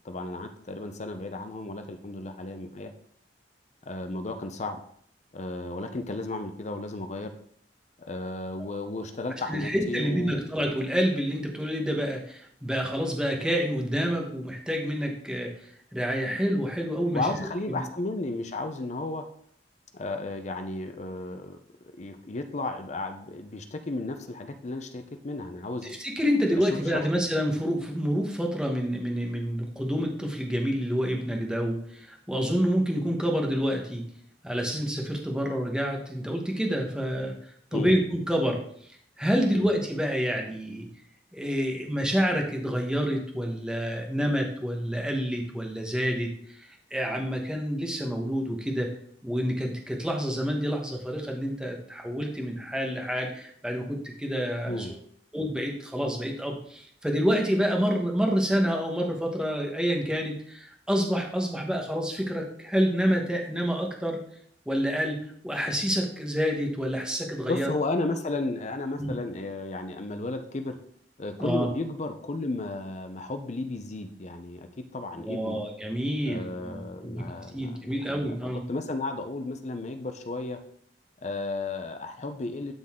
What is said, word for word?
طبعًا أنا قعدت تقريبًا سنة بعيد عنهم، ولكن الحمد لله حاليًا معايا. آآ الموضوع كان صعب، آآ ولكن كان لازم أعمل كده ولازم أغيّر، آآ و واشتغلت عشان على الحتّة نفسي اللي منّك و طلعت والقلب اللي أنت بتقول عليه ده بقى بقى خلاص بقى كائن قدّامك ومحتاج منّك رعاية، حلو، حلو أوي ماشي وعاوز أخلّيه يبقى أحسن منّي، مش عاوز إن هو آآ يعني آآ ي يطلع يبقى ع بيشتكي من نفس الحاجات اللي أنا اشتكيت منها، أنا عاوز تفتكر أنت دلوقتي أشوف بعد شخص مثلًا فرو ف مرور فترة من من من قدوم الطفل الجميل اللي هو ابنك ده و وأظن ممكن يكون كَبَر دلوقتي على أساس أنت سافرت برّه ورجعت، أنت قُلت كده، فطبيعي إمم. يكون كَبَر. هل دلوقتي بقى يعني آآ مشاعرك اتغيّرت والّا نمَت والّا قَلِّت والّا زادت آآ عمّا كان لسه مولود وكده، وإن كانت كانت لحظة زمان دي لحظة فارقة إن أنت اتحوّلت من حال لحال بعد ما كنت كده إمم. زوج بقيت خلاص بقيت أب، فدلوقتي بقى مَر مَر سَنة أو مَر فترة أيًا كانت، أصبح أصبح بقى خلاص فكرك هل نمَت نمى أكتر والّا قَل وأحاسيسك زادت والّا أحاسيسك بُص، اتغيّرت؟ هو أنا مثلًا أنا إمم. مثلًا آآ يعني أمّا الولد كِبِر، آآ كل ما آه. بيكبر كل ما ما حُبّي ليه بيزيد، يعني أكيد طبعًا ابني آه جميل، آآ ما ما جميل ما أوي، ما فكنت آه. مثلًا أقعد أقول مثلًا أمّا يكبر شوية آآ حُبّي يقِل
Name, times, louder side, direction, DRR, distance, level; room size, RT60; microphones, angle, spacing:
voice 1, 0.0-2.9 3.9-4.8 5.3-7.3 8.0-10.4 17.1-19.2 19.9-21.6 22.0-25.9 26.7-27.0 37.7-37.9 39.5-39.7 54.6-54.9 67.5-70.8 71.2-75.6 76.3-80.6 81.2-82.7, left 2 dB, 40° left, 7 dB, 0.6 m, -33 dB
voice 2, 9.5-15.6 15.9-17.4 17.7-17.8 25.8-34.0 34.4-37.3 37.7-38.6 39.2-40.9 41.3-46.3 46.6-48.9 49.2-55.0 55.3-64.2 64.7-67.7 69.0-69.1 71.4-71.7 75.2-77.2 77.5-78.6, equal, 5° right, 1 dB, 1.1 m, -28 dB
12.0 x 4.0 x 3.7 m, 0.63 s
head